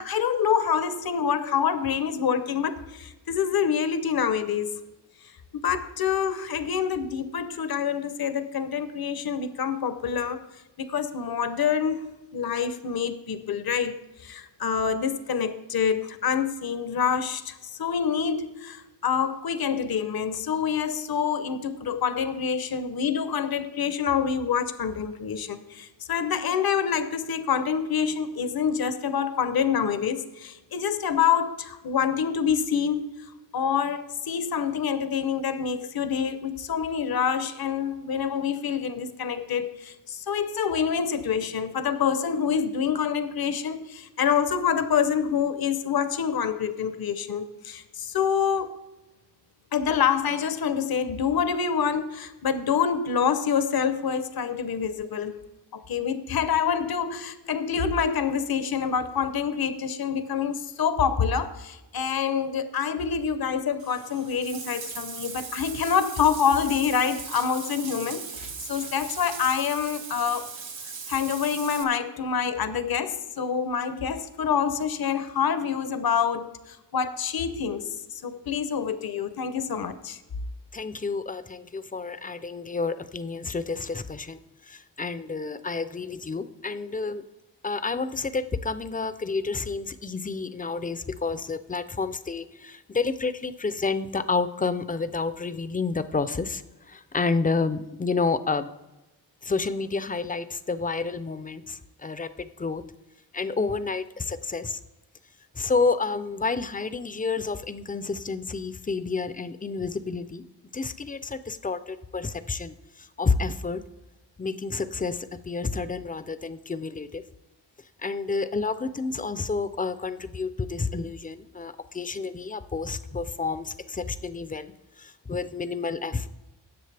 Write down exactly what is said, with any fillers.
I don't know how this thing work, how our brain is working, but this is the reality nowadays. But uh, again, the deeper truth I want to say that content creation become popular because modern life made people right, uh, disconnected, unseen, rushed. So we need uh, quick entertainment. So we are so into cr- content creation. We do content creation or we watch content creation. So at the end, I would like to say content creation isn't just about content nowadays. It's just about wanting to be seen or see something entertaining that makes your day with so many rush and whenever we feel get disconnected. So it's a win-win situation for the person who is doing content creation and also for the person who is watching content creation. So at the last, I just want to say do whatever you want, but don't lose yourself while trying to be visible. Okay, with that, I want to conclude my conversation about content creation becoming so popular. And I believe you guys have got some great insights from me, but I cannot talk all day, right? I'm also human. So that's why I am uh, handovering my mic to my other guest. So my guest could also share her views about what she thinks. So please over to you. Thank you so much. Thank you. Uh, thank you for adding your opinions to this discussion. And uh, I agree with you. And uh, uh, I want to say that becoming a creator seems easy nowadays because the platforms they deliberately present the outcome uh, without revealing the process. And um, you know, uh, social media highlights the viral moments, uh, rapid growth, and overnight success. So, um, while hiding years of inconsistency, failure, and invisibility, this creates a distorted perception of effort, making success appear sudden rather than cumulative. And uh, algorithms also uh, contribute to this illusion. Uh, occasionally, a post performs exceptionally well with minimal effort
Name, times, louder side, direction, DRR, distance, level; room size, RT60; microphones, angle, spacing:
voice 1, 0.0-4.8 5.5-10.4 10.8-33.1 33.5-48.8 49.7-55.4 55.7-70.5 71.1-80.2, left 7 dB, 55° left, 12 dB, 0.7 m, -26 dB
Bathtub (filling or washing), 63.8-71.8, right 5 dB, 90° right, 1.4 m, -38 dB
voice 2, 80.7-87.2 87.6-98.7 99.4-102.8 103.3-104.8 105.6-110.4 110.7-113.8 114.4-117.2 118.0-126.3, left 4 dB, 20° left, 13 dB, 0.4 m, -30 dB
17.0 x 7.2 x 3.3 m, 1.0 s
wide cardioid pair, 125°, 44 cm